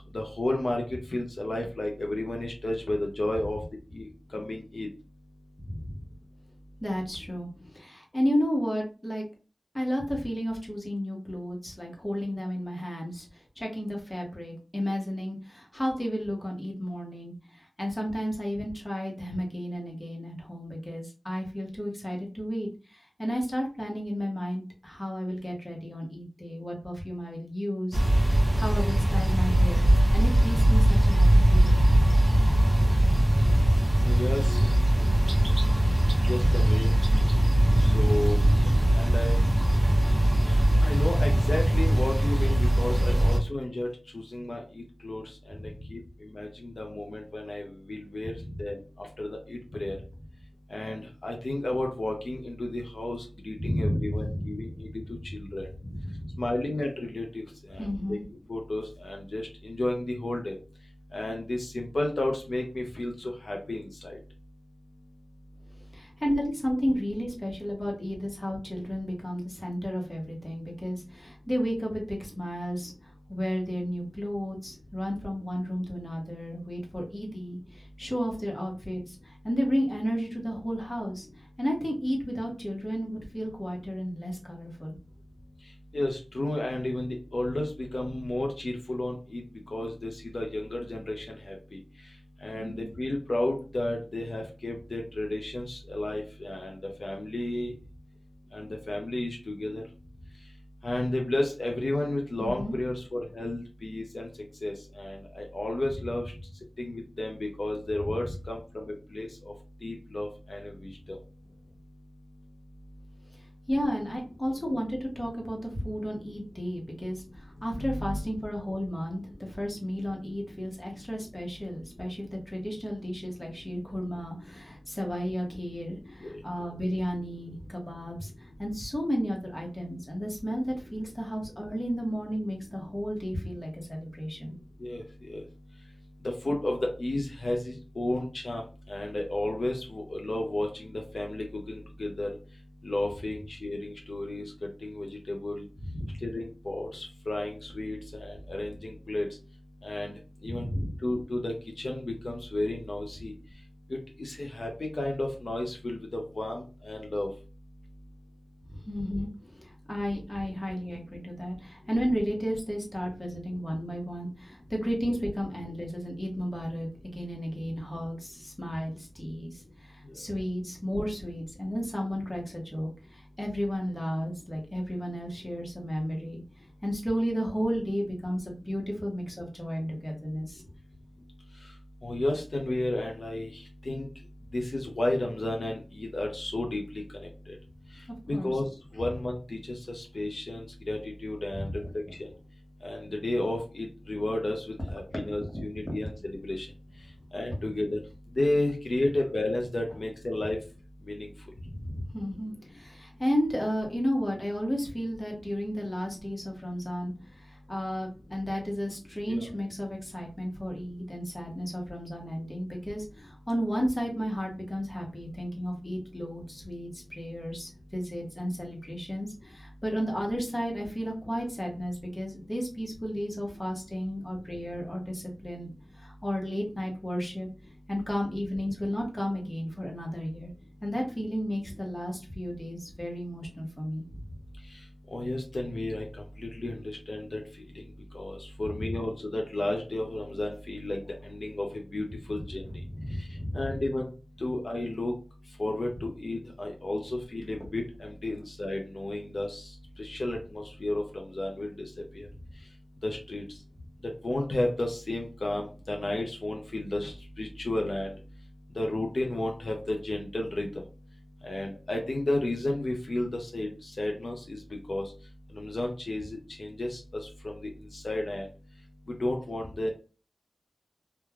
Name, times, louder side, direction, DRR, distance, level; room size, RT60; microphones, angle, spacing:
voice 1, 0.1-3.6 3.9-4.9 34.0-34.8 36.3-36.9 37.8-38.4 39.0-39.4 40.5-43.9 44.1-48.3 48.6-50.0 50.7-54.9 55.3-55.7 56.4-57.4 57.7-58.2 58.5-60.6 61.1-64.2 85.9-89.4 89.7-91.6 92.4-97.7 98.5-99.8 100.8-104.3 104.6-106.2 106.8-109.3 109.8-110.7 111.1-111.2 117.8-118.2 126.2-126.4 134.8-135.0 135.3-135.4 136.2-138.6 138.9-142.3 142.8-144.4 144.8-145.6 146.2-149.3 149.8-150.1 150.4-150.7 151.0-151.5 151.8-153.3 153.9-157.3 182.0-184.1 184.5-187.0 188.3-188.7 188.9-189.6 189.9-191.7 191.9-192.3 192.8-196.1 196.5-196.7 197.3-198.0 198.4-200.6 201.1-201.3 209.3-209.5 235.1-236.1 236.4-237.4 238.1-241.0 241.2-241.7 241.9-242.6 243.5-244.1 244.4-245.1 245.6-249.7 250.0-251.0 251.3-251.9 252.1-252.3 253.0-253.4 254.2-258.1 258.8-260.7 261.4-264.6 264.9-265.0 265.5-268.5 269.1-269.9, left 1 dB, 70° left, 1 dB, 0.5 m, -32 dB
voice 2, 5.6-6.0 6.8-9.3 9.7-28.0 28.5-32.3 45.6-45.8 48.2-48.6 53.6-54.9 55.8-56.4 57.8-58.2 65.9-72.9 73.3-81.3 81.6-85.0 92.5-92.9 102.4-102.8 113.7-119.2 119.5-134.5 145.8-146.2 150.4-150.9 158.7-159.3 159.6-176.4 176.8-180.6 188.3-188.5 191.5-191.9 201.6-227.5 227.9-230.5 230.8-234.2 238.8-238.9 242.3-243.7, equal, 25° left, 0 dB, 0.9 m, -33 dB
sound 1, 27.9-43.4, right 1 dB, 20° right, 0.6 m, -21 dB
3.1 x 2.2 x 2.3 m, 0.35 s
wide cardioid pair, 75°, 0 cm